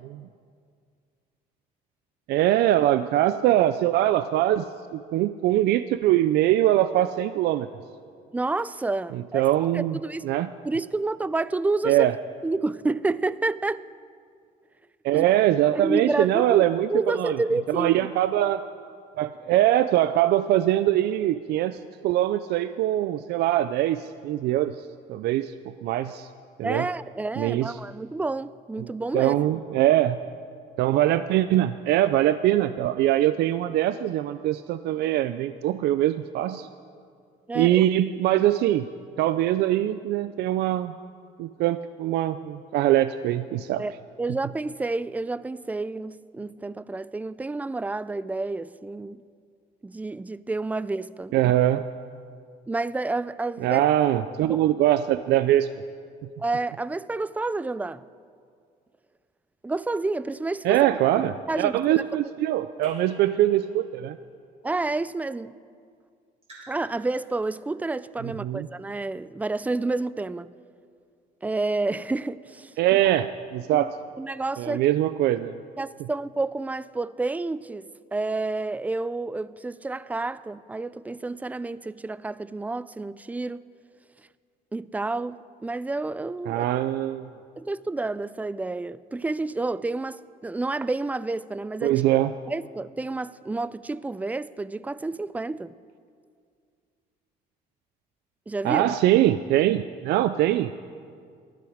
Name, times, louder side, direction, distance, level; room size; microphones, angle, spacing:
voice 1, 2.3-4.7 4.9-7.7 9.1-10.5 11.8-12.2 15.0-17.4 17.7-18.6 19.2-21.8 22.0-24.7 25.1-25.5 25.8-26.3 26.6-26.8 27.4-27.7 28.8-28.9 29.1-30.2 30.8-36.7 37.5-38.9 39.2-40.9 41.4-43.8 51.3-51.8 53.6-55.7 60.6-64.2 68.2-68.7 72.8-73.9 74.6-75.5 86.5-87.3 91.8-92.3 98.6-100.7, right 13 dB, 75° right, 0.5 m, -22 dB
voice 2, 8.3-10.3 10.6-12.1 12.4-13.9 15.1-15.3 15.7-17.9 26.6-29.5 37.5-37.8 43.8-43.9 44.2-49.2 49.8-51.5 52.7-53.8 54.5-54.6 56.4-58.0 59.6-61.0 61.5-62.0 64.6-65.5 66.7-70.5 71.4-72.7 73.7-73.9 74.2-74.8 75.8-83.6 84.7-86.8 87.6-92.0 92.5-95.7 98.5-98.9, right 3 dB, 10° right, 0.4 m, -29 dB
Raindrop / Drip, 62.8-64.1 66.4-67.8, right 2 dB, 35° right, 5.3 m, -51 dB
19.5 x 13.0 x 5.0 m
cardioid pair, 110°, 17 cm